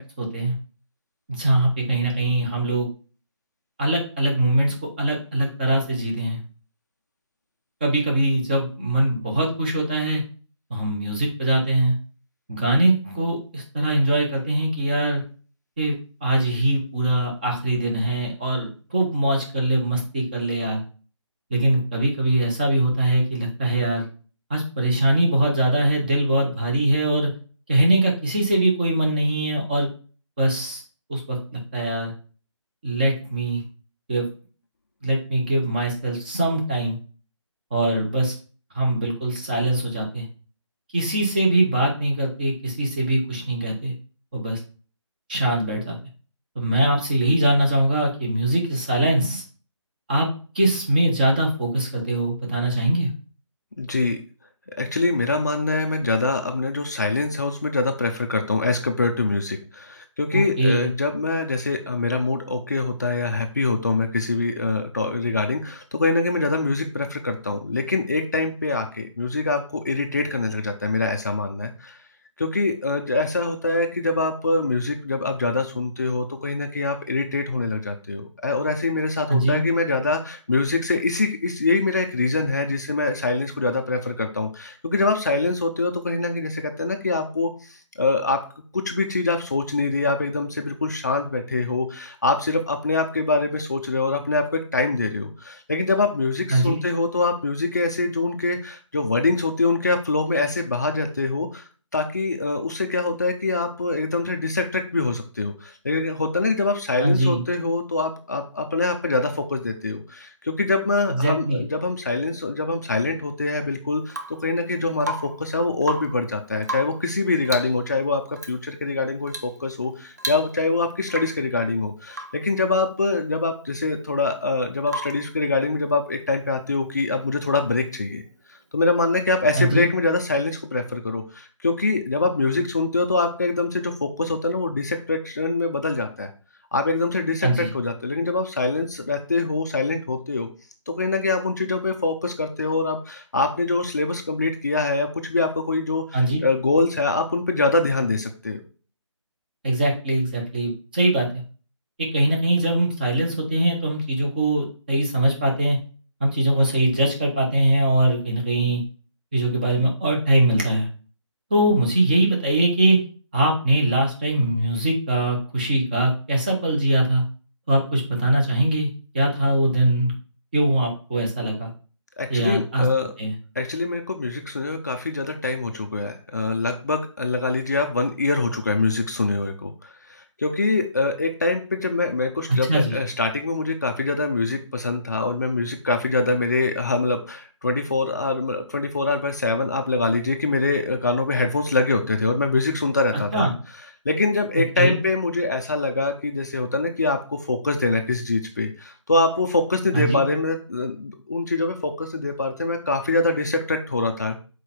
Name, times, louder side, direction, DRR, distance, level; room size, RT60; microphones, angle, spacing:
voice 1, 0.2-0.5 1.3-2.9 3.8-6.4 7.8-10.2 10.7-11.9 12.5-15.2 15.8-20.8 21.5-24.0 24.5-27.3 27.7-29.9 30.4-30.8 31.1-32.1 32.8-33.6 34.1-34.3 35.0-37.0 37.7-38.3 38.7-40.3 40.9-43.9 44.3-44.6 45.3-46.0 46.5-49.4 50.1-50.3 50.5-53.1 60.3-60.9 79.3-79.6 96.5-96.8 107.0-107.4 111.1-111.6 129.6-129.9 137.4-137.7 146.1-146.4 149.6-151.3 152.0-155.8 156.2-158.8 159.3-160.9 161.5-163.0 163.3-167.2 167.7-170.1 170.5-171.7 172.3-172.9 173.2-173.3 182.7-182.9 193.3-193.5 194.5-195.0 199.9-200.2, right 1 dB, 20° right, 0 dB, 1.2 m, -22 dB
voice 2, 53.8-54.2 54.8-72.0 72.4-88.4 88.7-101.6 101.9-128.2 128.7-136.3 136.7-140.5 140.9-148.6 172.2-173.1 173.6-179.7 180.1-193.5 194.0-204.5, left 3 dB, 35° left, 5 dB, 0.6 m, -24 dB
Rain / Water tap faucet / Drip, 114.1-114.5 115.0-115.5 115.8-116.2 116.6-117.1 117.4-117.8 118.4-118.6 119.3-119.6 119.8-119.9 120.2-120.7 121.1-121.5 122.1-122.4 124.9-125.3 127.2-127.3, right 1 dB, 35° right, 0.7 m, -33 dB
6.6 x 4.5 x 4.4 m, 0.37 s
figure-of-eight pair, 175°, 16 cm